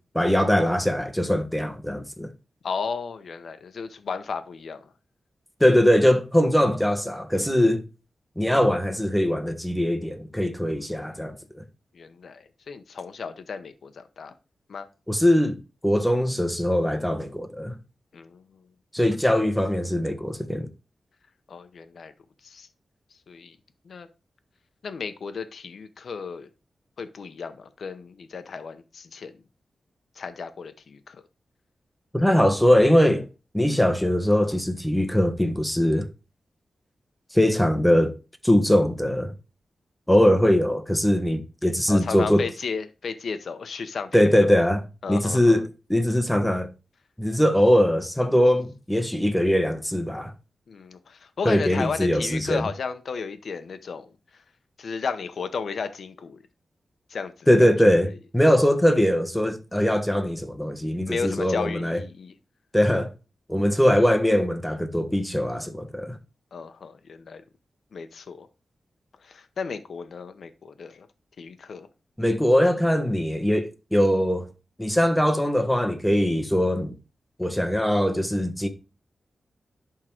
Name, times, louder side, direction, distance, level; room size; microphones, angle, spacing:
voice 1, 0.1-2.3 5.6-7.8 8.4-11.6 15.1-15.6 15.8-17.8 18.9-20.7 32.1-33.3 33.5-36.1 37.3-38.1 38.4-39.3 40.1-42.4 44.1-46.7 47.2-50.3 51.4-52.6 57.5-62.0 62.7-63.1 63.5-66.2 72.2-74.5 74.8-76.9 77.4-78.7, equal, 5° left, 1.2 m, -21 dB
voice 2, 2.6-4.9 10.6-11.2 11.9-14.3 14.7-14.9 18.1-18.4 21.5-22.1 22.4-22.7 23.3-23.6 23.9-24.1 24.8-26.5 27.0-29.3 30.2-31.2 41.9-44.5 45.0-45.6 50.7-54.1 54.3-54.4 54.8-56.4 57.1-57.5 61.1-62.3 63.6-63.8 66.5-67.4 67.9-68.5 69.2-71.1 71.4-71.9, left 5 dB, 75° left, 0.8 m, -34 dB
11.0 x 3.7 x 4.4 m
cardioid pair, 70°, 0 cm